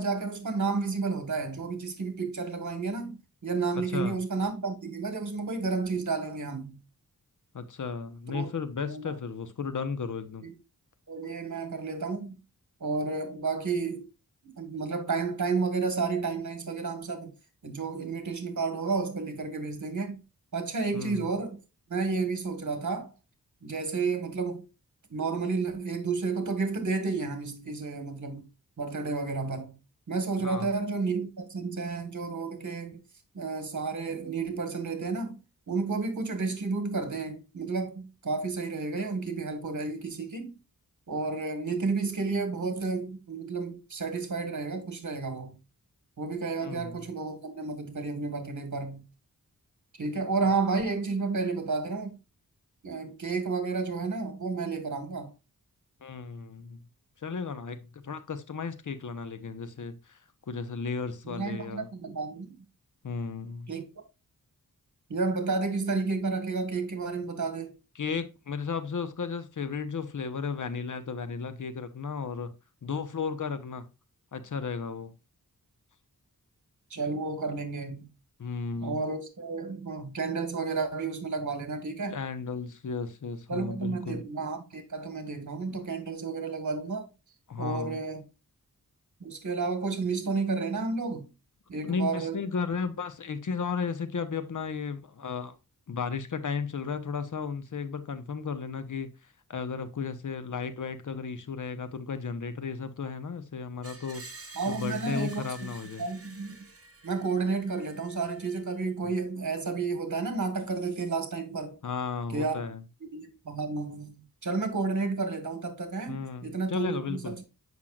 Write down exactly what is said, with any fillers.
जाकर उसका नाम विजिबल होता है, जो भी जिसकी भी पिक्चर लगवाएंगे ना या नाम अच्छा। लिखेंगे, उसका नाम तब दिखेगा जब उसमें कोई गर्म चीज डालेंगे हम। अच्छा, नहीं तो फिर बेस्ट है, फिर वो उसको डन करो एकदम। तो ये मैं कर लेता हूँ। और बाकी मतलब टाइम टाइम वगैरह सारी टाइमलाइंस वगैरह हम सब जो इनविटेशन कार्ड होगा उस पर लिख करके भेज देंगे। अच्छा एक चीज हम्म। और, मैं ये भी सोच रहा था, जैसे मतलब नॉर्मली एक दूसरे को तो गिफ्ट देते ही हैं हम इस, इस मतलब बर्थडे वगैरह पर। मैं सोच रहा था हाँ। यार जो नीड पर्सन हैं, जो रोड के अ, सारे नीड पर्सन रहते हैं ना, उनको भी कुछ डिस्ट्रीब्यूट कर दें, मतलब काफी सही रहेगा, ये उनकी भी हेल्प हो जाएगी किसी की। और नितिन भी इसके लिए बहुत मतलब सेटिस्फाइड रहेगा, खुश रहेगा वो वो भी कहेगा कि यार हम्म। कुछ लोगों को हमने मदद करी अपने बर्थडे पर। ठीक है। और हाँ भाई एक चीज मैं पहले बता दे रहा हूँ, केक वगैरह जो है ना वो मैं लेकर आऊंगा। हम्म। चलेगा ना, एक थोड़ा कस्टमाइज्ड केक लाना, लेकिन जैसे कुछ ऐसे लेयर्स वाले डिजाइन या। वगैरह मैं बता दूँ हम्म। केक को, या बता दे किस तरीके का रखेगा, केक के बारे में बता दे। केक मेरे हिसाब से उसका जस्ट फेवरेट जो फ्लेवर है वैनिला है, तो वैनिला केक रखना, और दो फ्लोर का रखना, अच्छा रहेगा वो। चल वो कर लेंगे। हम्म। और उसके कैंडल्स वगैरह भी उसमें लगवा लेना, ठीक है। कैंडल्स, यस यस, चलो हाँ वो तो मैं देख बिल्कुल। लूंगा, हाँ केक का तो मैं देख रहा हूँ, तो कैंडल्स वगैरह लगवा लूंगा। और हाँ। उसके अलावा कुछ मिस तो नहीं कर रहे ना हम लोग एक नहीं, बार। मिस नहीं कर रहे हैं, बस एक चीज और है, जैसे कि अभी अपना ये अ, बारिश का टाइम चल रहा है, थोड़ा सा उनसे एक बार कंफर्म कर लेना कि अगर आपको जैसे लाइट वाइट का अगर इशू रहेगा, तो उनका जनरेटर ये सब तो है ना, जैसे हमारा तो हाँ वो मैं बर्थडे ना वो एक बार खराब ना हो जाए। मैं कोऑर्डिनेट कर लेता हूँ सारी चीजें, कभी कोई ऐसा भी होता है ना, नाटक कर देते हैं लास्ट टाइम पर हाँ कि यार होता है। बाहर ना हो। चल मैं कोऑर्डिनेट कर लेता हूँ तब तक है, हम्म, इतना तो चलेगा सब बिल्कुल।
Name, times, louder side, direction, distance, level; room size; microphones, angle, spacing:
voice 1, 0.0-6.8 8.3-8.5 8.9-9.1 10.4-10.5 11.1-12.4 12.8-14.1 14.4-17.3 17.6-20.2 20.5-21.6 21.9-23.1 23.6-24.7 25.1-28.4 28.8-29.8 30.1-33.0 33.3-35.4 35.7-40.5 41.1-45.6 46.2-49.0 49.9-52.2 52.8-55.3 61.2-62.5 63.7-63.9 65.1-67.7 76.9-78.0 78.8-82.1 83.5-87.1 87.6-88.2 89.2-91.3 91.7-92.4 104.5-105.7 106.0-106.6 107.0-111.8 112.3-112.7 113.1-117.5, right 4 dB, 55° right, 1.7 m, -31 dB
voice 2, 3.7-4.2 7.5-10.5 20.9-21.3 30.4-30.7 46.6-47.0 56.0-56.8 57.2-60.2 60.5-61.9 63.0-63.7 67.9-72.5 72.8-73.9 74.3-75.1 78.4-79.0 82.1-84.2 85.7-85.8 87.5-88.0 91.8-95.5 95.9-99.1 99.5-104.2 104.7-106.1 109.0-109.1 111.8-112.8 116.1-117.4, left 5 dB, 60° left, 1.0 m, -34 dB
Screech, 103.8-108.8, right 2 dB, 40° right, 1.7 m, -49 dB
7.7 x 5.7 x 2.4 m
cardioid pair, 55°, 35 cm